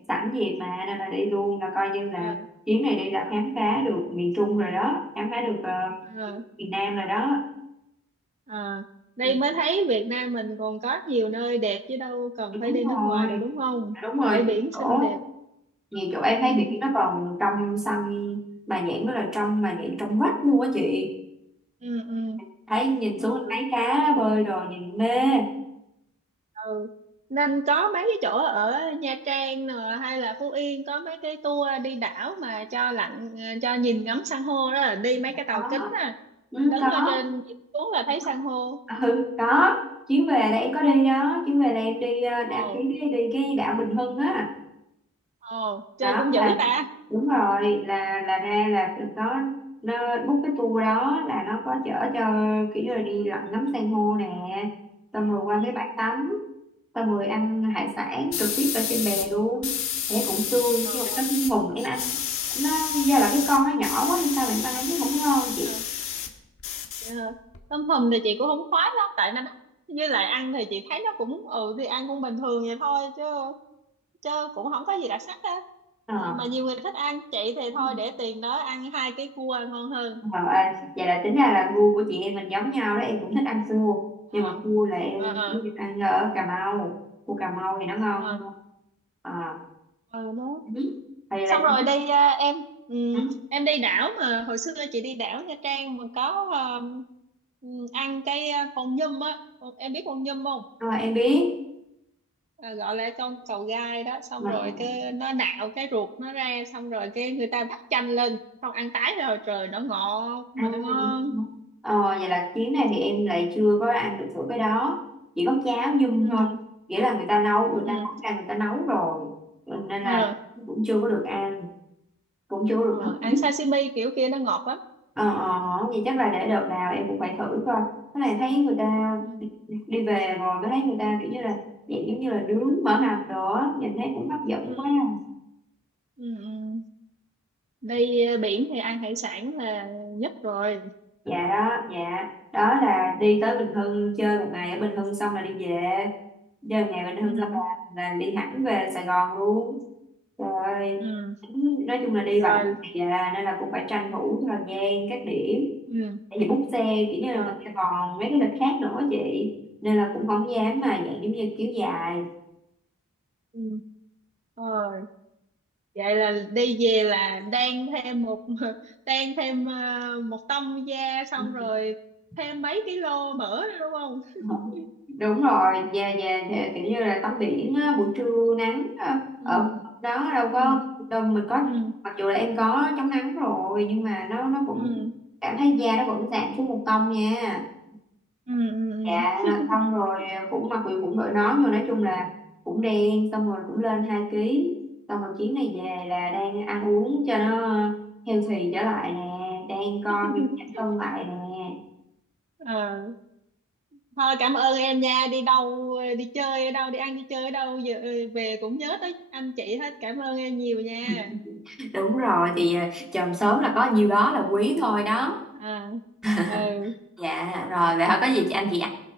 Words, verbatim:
Sẵn dịp mà nên là đi luôn, là coi như là Vâng. chuyến này đi là khám phá được miền Trung rồi đó, khám phá được, ờ, Vâng. miền Nam rồi đó. À, Ừm. đây mới thấy Việt Nam mình còn có nhiều nơi đẹp chứ đâu cần phải Đúng đi nước ngoài, rồi, đúng hông? đúng Bãi rồi, biển xinh chỗ đẹp. nhiều chỗ em thấy Ừm. biển nó còn trong xanh mà dạng rất là trong, mà dạng trong vắt luôn á chị. Ừm, ừm. Thấy nhìn xuống Ừ. thấy cá bơi đồ nhìn mê. Ừ, nên có mấy cái chỗ ở Nha Trang nè, hay là Phú Yên có mấy cái tour đi đảo mà cho lặn ờ, cho nhìn ngắm san hô đó, là đi mấy cái tàu kính Có, á, ừm, đứng ở có. trên nhìn xuống là thấy san hô. Ừ, có, chuyến về là em có đi đó, chuyến về là em đi, ơ, đạp Ồ. cái cái đi cái đảo Bình Hưng á. Ồ, chơi Đó cũng dữ là ta! đúng rồi, là là ra là nó nó book cái tour đó là nó có chở cho, kiểu như là, đi lặn ngắm san hô nè, xong rồi qua mấy Ừm. bãi tắm, xong rồi ăn hải sản trực tiếp ở trên bè luôn, thấy cũng tươi nhưng mà Ờ. cái mùng em ăn nó do là cái con nó nhỏ quá hay sao mà em ăn thấy hổng ngon chị. Ờ. Vậy hả? Tôm hùm thì chị cũng hổng khoái lắm tại nó đắt, với lại ăn thì chị thấy nó cũng ừ, thì ăn cũng bình thường vậy thôi chứ chứ cũng hổng có gì đặc sắc á. Ờ, Ờ. mà nhiều người thích ăn, chị thì thôi để tiền đó ăn hai ký cua ngon hơn. Trời ơi, vậy là tính ra là gu của chị em mình giống nhau đó, em cũng thích ăn cua, nhưng mà Ờ. cua là Ờ, em chỉ ờ. được ăn ở Cà Mau, cua Cà Mau thì nó ngon Ờ. hơn. Ờ. Ừ, đó. Ừm hứm, thì là Xong rồi đi, a, em ừm, ừm. em đi đảo mà hồi xưa chị đi đảo Nha Trang mà có, ờm, ừm, ăn cái, a, con nhum á, con em biết con nhum hông? Ờ, em biết. Ờ, gọi là con cầu gai đó, xong rồi cái nó nạo cái ruột nó ra, xong rồi cái người ta vắt chanh lên, xong ăn tái rồi trời, nó ngọt mà nó ngon. Ờ, vậy là chuyến này thì em lại chưa có ăn được thử cái đó, chỉ có cháo nhum thôi, Ừm. nghĩa là người ta nấu người ta Ừm. vắt ra người ta nấu rồi, ừ, nên là Ờ. cũng chưa có được ăn, cũng chưa có được Ờ, ăn thử. sashimi kiểu kia nó ngọt lắm. Ờ, ờ hả, vậy chắc là để đợt nào em cũng phải thử coi. Cái này thấy người ta Ừm. đi về rồi mới thấy người ta, kiểu như là, dạng giống như là nướng mỡ hành đồ á, nhìn thấy cũng hấp dẫn quá. Ừm. Ừm, ừm. Đi, ơ, biển thì ăn hải sản là nhất rồi. Dạ đó, dạ, đó là đi tới Bình Hưng chơi một ngày ở Bình Hưng xong là đi về, chơi một ngày Bình Hưng xong là Ừm. là đi thẳng về Sài Gòn luôn. Trời ơi, Ừm. tính nói chung là đi bảy Rồi. ngày à, nên là cũng phải tranh thủ thời gian các điểm, Ừm. tại vì book xe, kiểu như là, mình Ờ. sẽ còn mấy cái lịch khác nữa á chị, nên là cũng hổng dám mà dạng giống như kéo dài. Ừm. Rồi. Vậy là đi về là đan thêm một đan thêm, ơ, một tông da xong Ừm. rồi thêm mấy ký lô mỡ nữa, đúng hông? Ờ, đúng rồi, về về thì, kiểu như là, tắm biển á, buổi trưa nắng á, ở Ừm. đó đâu có Ừm. đâu mình có Ừm. mặc dù là em có chống nắng rồi nhưng mà nó nó vẫn Ừm. cảm thấy da nó vẫn rạn xuống một tông nha. Ừm, ừm, ừm. Dạ, xong rồi, à, cũng mặc dù cũng đội nón nhưng mà nói chung là cũng đen, xong rồi cũng lên hai ký, xong rồi chuyến này về là đang ăn uống cho nó healthy trở lại nè, đang coi giảm cân lại nè. Ờ. Thôi cảm ơn em nha, đi đâu, ơ, đi chơi ở đâu, đi ăn đi chơi ở đâu giờ, ờ, về cũng nhớ tới anh chị hết. Cảm ơn em nhiều nha. Đúng rồi, thì, à, chòm xóm là có nhiêu đó là quý thôi đó. À, ừ. Dạ, rồi vậy thôi có gì chị anh chị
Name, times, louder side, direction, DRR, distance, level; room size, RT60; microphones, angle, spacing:
voice 1, 0.1-2.4 2.7-6.0 6.6-7.4 9.2-9.3 12.5-13.4 14.0-15.1 15.9-21.1 22.7-25.5 35.5-35.9 36.5-37.2 38.9-39.8 40.1-44.5 46.0-46.5 47.1-49.6 49.8-54.7 55.1-56.4 56.9-59.7 60.1-62.2 62.5-65.7 76.1-76.4 77.8-78.0 80.2-84.0 84.3-87.0 87.3-88.5 89.2-89.6 90.7-90.9 91.3-91.6 93.1-93.3 100.8-101.5 104.4-104.9 110.6-111.5 111.8-115.0 115.4-116.5 116.9-119.3 119.7-120.2 120.7-121.7 122.5-123.4 125.2-131.6 131.9-135.2 141.3-146.2 146.6-149.8 150.4-151.0 151.5-152.6 152.9-155.8 156.3-159.5 159.8-162.3 171.4-171.5 174.4-174.7 175.1-179.7 180.0-180.8 181.1-181.7 182.0-184.9 185.4-187.7 189.0-192.3 192.7-194.8 195.1-198.0 198.3-200.4 200.8-201.8 211.0-215.4 216.2-216.7 217.2-218.9, equal, ahead, -1 dB, 2.0 m, -25 dB
voice 2, 6.0-6.4 8.5-8.8 9.2-14.0 14.2-15.2 16.4-16.7 21.8-22.4 23.3-23.6 26.6-26.9 27.3-36.1 36.6-37.4 37.7-38.8 42.5-42.8 45.4-46.9 55.6-55.7 60.9-61.3 65.7-65.8 67.0-67.3 67.7-69.5 69.9-73.5 74.2-75.6 76.1-80.2 84.3-84.6 85.2-85.6 88.1-88.4 90.1-90.6 91.5-97.0 97.6-100.6 102.6-111.3 116.2-116.6 117.7-118.1 120.0-120.4 122.9-124.8 129.2-129.5 134.7-135.0 136.2-136.9 137.8-140.8 147.2-147.6 151.0-151.4 152.4-152.8 155.9-156.2 157.3-157.6 163.5-163.8 164.6-165.1 166.0-168.7 169.1-171.9 172.4-174.4 174.7-174.9 179.4-179.8 180.6-180.8 181.6-181.9 184.7-185.1 188.5-189.8 200.1-200.5 200.7-200.8 202.6-203.1 204.2-211.4 215.6-216.0 216.5-216.9, right 4 dB, 30° right, 11 dB, 0.7 m, -27 dB
sound 1, 58.3-59.3 59.6-61.5 61.8-66.3 66.6-67.6, left 10 dB, 60° left, 1.3 m, -30 dB
19.0 x 12.0 x 4.0 m, 0.85 s
head